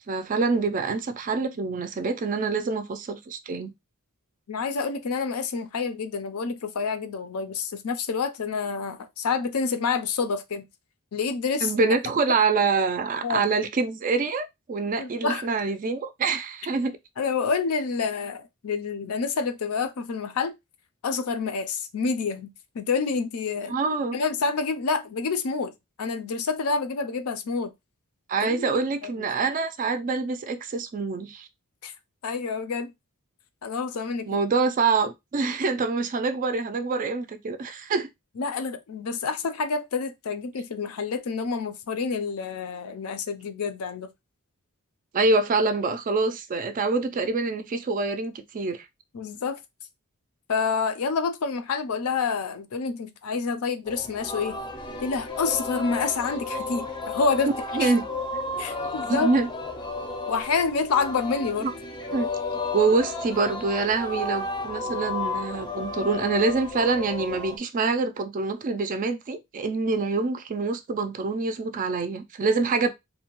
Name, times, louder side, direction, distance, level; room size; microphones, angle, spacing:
voice 1, 0.1-3.7 11.6-17.0 23.7-24.2 28.3-31.5 34.3-38.1 45.1-48.9 57.7-58.0 59.0-59.5 61.6-61.7 62.1-62.3 62.7-72.9, right 4 dB, 35° right, 0.3 m, -25 dB
voice 2, 4.5-10.6 11.1-11.7 13.2-13.5 15.0-15.4 17.2-20.5 21.0-22.5 22.7-23.7 24.1-25.7 26.0-27.7 28.4-28.7 29.0-29.4 31.8-31.9 32.2-32.9 33.6-34.4 38.4-44.1 49.1-49.6 50.5-54.6 55.0-57.5 57.8-57.9 58.6-59.3 60.3-61.7, left 5 dB, 70° left, 0.5 m, -28 dB
Singing, 53.9-67.6, left 3 dB, 20° left, 0.5 m, -33 dB
2.7 x 2.2 x 2.9 m
head